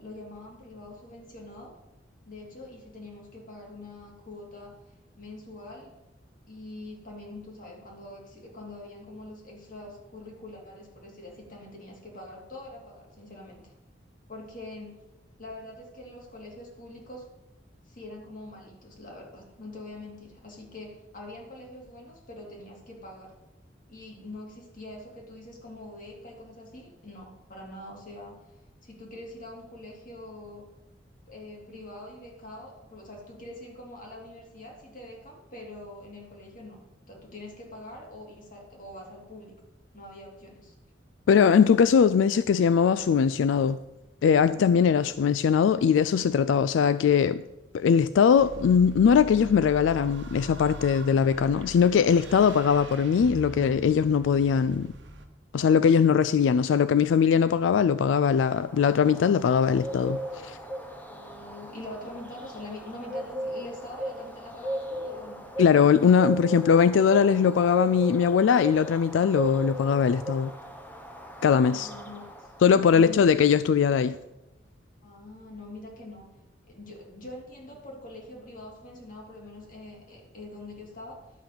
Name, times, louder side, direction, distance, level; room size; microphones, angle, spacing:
voice 1, 0.0-1.7 2.3-4.7 5.2-5.9 6.5-13.7 14.3-15.0 15.4-17.3 17.9-23.3 23.9-28.4 28.8-30.7 31.3-39.6 39.9-40.7 61.1-65.5 71.4-72.5 72.8-73.4 75.0-76.3 76.7-81.2, left 1 dB, 45° left, 3.0 m, -44 dB
voice 2, 41.3-43.8 44.2-47.4 47.7-54.9 55.5-60.6 65.6-70.5 71.4-71.9 72.6-74.2, left 7 dB, 85° left, 0.3 m, -21 dB
sound 1, 48.4-55.3, right 2 dB, 70° right, 1.1 m, -42 dB
Bird, 58.1-72.8, equal, 10° left, 1.2 m, -37 dB
11.5 x 5.8 x 6.9 m
head